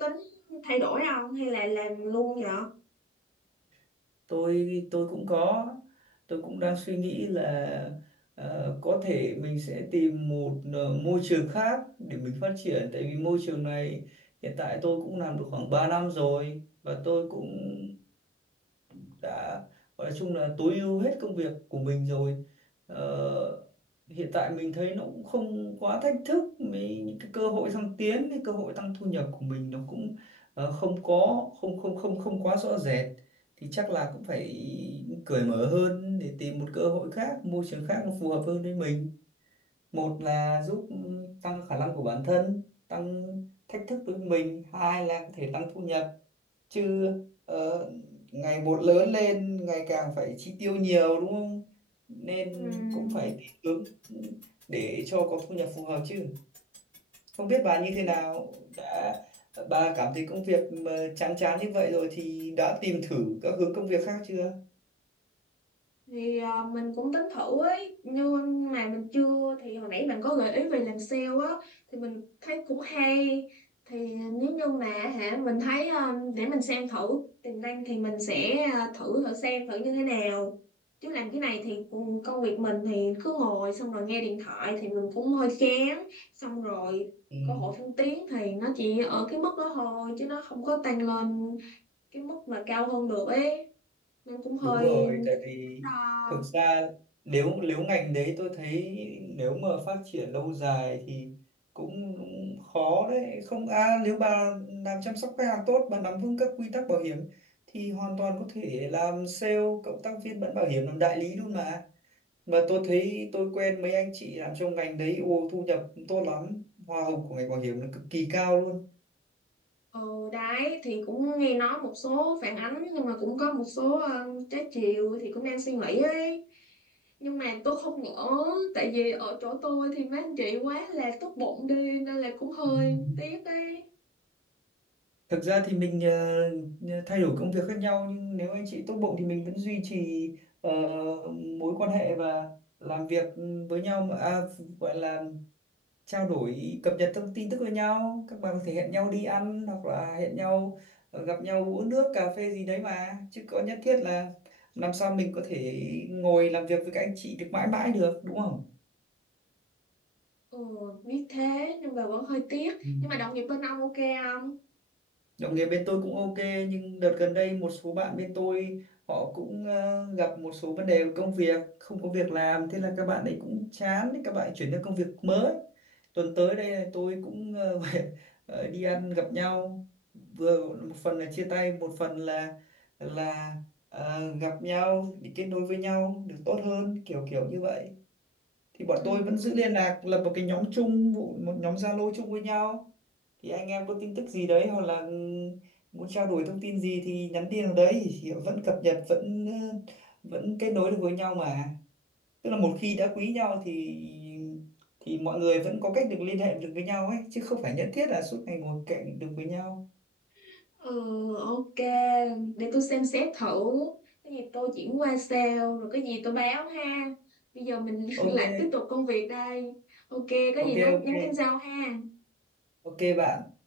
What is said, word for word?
tính thay đổi hông hay là làm luôn vậy? Tôi tôi cũng có, tôi cũng đang suy nghĩ là ờ, có thể mình sẽ tìm một ờ, môi trường khác để mình phát triển, tại vì môi trường này hiện tại tôi cũng làm được khoảng ba năm rồi và tôi cũng đã nói chung là tối ưu hết công việc của mình rồi. Ờ, hiện tại mình thấy nó cũng không quá thách thức, mấy những cái cơ hội thăng tiến, cái cơ hội tăng thu nhập của mình nó cũng ờ, không có không không không không quá rõ rệt, thì chắc là cũng phải cởi mở hơn để tìm một cơ hội khác, môi trường khác nó phù hợp hơn với mình. Một là giúp tăng khả năng của bản thân, tăng thách thức với mình, hai là có thể tăng thu nhập, chứ ờ, ngày một lớn lên ngày càng phải chi tiêu nhiều đúng không, nên cũng phải Ừm. tìm hướng để cho có thu nhập phù hợp chứ. Không biết bà như thế nào, đã bà cảm thấy công việc mà chán chán như vậy rồi thì đã tìm thử các hướng công việc khác chưa? Thì, ờ, mình cũng tính thử ấy, nhưng mà mình chưa thì hồi nãy bạn có gợi ý về làm sale á, thì mình thấy cũng hay. Thì nếu như mà hả, mình thấy, ơ, để mình xem thử tiềm năng thì mình sẽ, a, thử thử xem thử như thế nào. Chứ làm cái này thì, ừm, công việc mình thì cứ ngồi xong rồi nghe điện thoại thì mình cũng hơi chán, xong rồi Ừ. cơ hội thăng tiến thì nó chỉ ở cái mức đó thôi chứ nó không có tăng lên cái mức mà cao hơn được ấy, nên cũng Đúng hơi rồi, tại vì thực đo. ra nếu nếu ngành đấy tôi thấy nếu mà phát triển lâu dài thì cũng, cũng khó đấy. Không, à nếu bà làm chăm sóc khách hàng tốt, bà nắm vững các quy tắc bảo hiểm thì hoàn toàn có thể làm sale, cộng tác viên bán bảo hiểm, làm đại lý luôn mà. Mà tôi thấy tôi quen mấy anh chị làm trong ngành đấy, ô thu nhập tốt lắm, hoa hồng của ngành bảo hiểm là cực kỳ cao luôn. Ừ, đấy, thì cũng nghe nói một số phản ánh nhưng mà cũng có một số, ơ, trái chiều thì cũng đang suy nghĩ ấy. Nhưng mà tôi không ngỡ, tại vì ở chỗ tôi thì mấy anh chị quá là tốt bụng đi nên là cũng Ừ. hơi tiếc ấy. Thực ra thì mình ờ, thay đổi công việc khác nhau, nhưng nếu anh chị tốt bụng thì mình vẫn duy trì ờ, mối quan hệ và làm việc với nhau, mà à, gọi là trao đổi cập nhật thông tin tức với nhau. Các bạn có thể hẹn nhau đi ăn hoặc là hẹn nhau ờ, gặp nhau uống nước cà phê gì đấy mà, chứ có nhất thiết là làm sao mình có thể ngồi làm việc với các anh chị được mãi mãi được, đúng không? Ừ, biết thế nhưng mà vẫn hơi tiếc. Ừ. Nhưng mà đồng nghiệp bên ông ok không? Đồng nghiệp bên tôi cũng ok, nhưng đợt gần đây một số bạn bên tôi họ cũng ờ, gặp một số vấn đề về công việc, không có việc làm, thế là các bạn ấy cũng chán, thì các bạn ấy chuyển sang công việc mới. Tuần tới đây tôi cũng ờ, phải ờ, đi ăn gặp nhau, vừa một phần là chia tay, một phần là là ờ, gặp nhau để kết nối với nhau được tốt hơn, kiểu kiểu như vậy. Thì bọn tôi vẫn giữ liên Ừm. lạc, lập một cái nhóm chung, vụ- một nhóm Zalo chung với nhau, thì anh em có tin tức gì đấy hoặc là muốn trao đổi thông tin gì thì nhắn tin vào đấy, thì vẫn cập nhật, vẫn ờ, vẫn kết nối được với nhau mà. Tức là một khi đã quý nhau thì thì mọi người vẫn có cách được liên hệ được với nhau ấy, chứ không phải nhất thiết là suốt ngày ngồi cạnh được với nhau. Ừ, ok, để tôi xem xét thử. Cái gì tôi chuyển qua sale rồi cái gì tôi báo ha. Bây giờ mình Ok, lại tiếp tục công việc đây. Ok, có gì ok, nhắn ok, nhắn tin sau ha. ok bạn.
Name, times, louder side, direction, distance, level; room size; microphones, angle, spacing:
voice 1, 0.0-2.7 52.5-53.3 66.1-73.6 73.9-80.5 81.0-87.1 87.4-91.8 92.1-93.6 94.3-95.3 95.8-96.5 119.9-126.4 127.2-133.8 160.5-164.5 189.0-189.6 210.4-213.9 214.2-217.1 217.5-222.0, right 1 dB, 50° left, 0.7 m, -30 dB
voice 2, 4.3-5.8 6.3-8.0 8.4-14.0 14.4-16.6 16.8-17.9 18.9-19.6 20.0-22.4 22.9-23.6 24.1-33.1 33.6-39.1 39.9-42.6 42.9-43.4 43.7-46.1 46.7-47.2 47.5-51.6 52.1-54.4 54.7-56.3 57.4-59.2 59.6-64.6 87.3-87.6 94.6-95.8 96.3-96.9 97.3-101.3 101.8-107.3 107.7-111.8 112.5-118.8 132.7-133.2 135.3-140.3 140.6-142.5 142.8-145.4 146.1-150.7 151.1-154.3 154.8-158.6 162.8-163.1 165.4-168.8 169.1-175.6 176.1-179.8 180.1-182.5 183.0-183.6 183.9-187.9 188.8-192.8 193.4-195.5 195.9-201.7 202.4-204.6 205.1-209.8 218.2-218.6 220.6-221.3 222.8-223.5, right 1 dB, 35° right, 0.7 m, -29 dB
sound 1, 52.5-62.6, right 1 dB, 10° left, 1.1 m, -52 dB
3.5 x 2.1 x 2.5 m
head